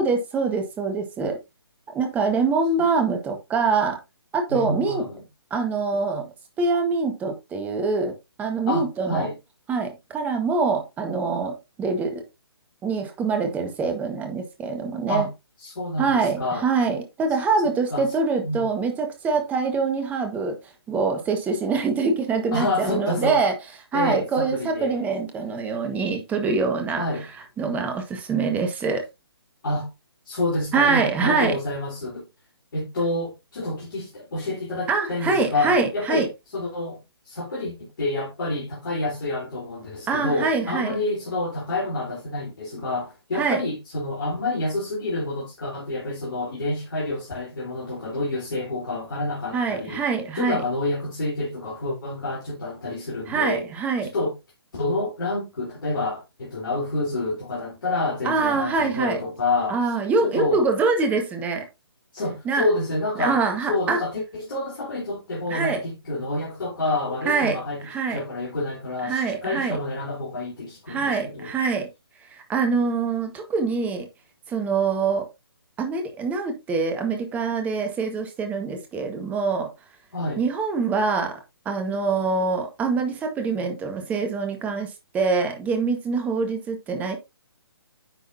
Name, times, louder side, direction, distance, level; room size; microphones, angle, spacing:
voice 1, 0.0-1.4 1.9-4.0 4.3-5.0 5.5-6.3 6.6-9.3 9.7-12.2 12.8-15.3 16.0-20.6 20.9-23.5 23.9-27.0 27.6-29.0 30.7-31.5 34.9-36.3 40.1-40.9 43.3-43.6 49.5-50.6 53.3-54.1 58.2-59.2 59.7-61.6 62.4-62.7 63.2-64.0 65.5-65.8 67.2-68.2 69.0-69.8 70.9-71.9 72.3-74.1 74.5-75.3 75.8-79.7 80.4-81.3 81.6-87.2, right 4 dB, 10° right, 1.6 m, -24 dB
voice 2, 4.5-5.2 8.7-9.4 15.1-15.3 15.6-16.7 17.9-18.0 18.4-18.6 22.5-23.4 23.9-25.0 27.0-27.3 29.6-29.9 30.3-32.3 32.7-50.0 50.3-53.7 54.0-54.4 54.7-59.8 60.2-60.7 62.1-63.4 63.7-71.5 80.1-80.4, left 2 dB, 55° left, 4.1 m, -28 dB
10.5 x 6.4 x 2.8 m
figure-of-eight pair, 135°, 13 cm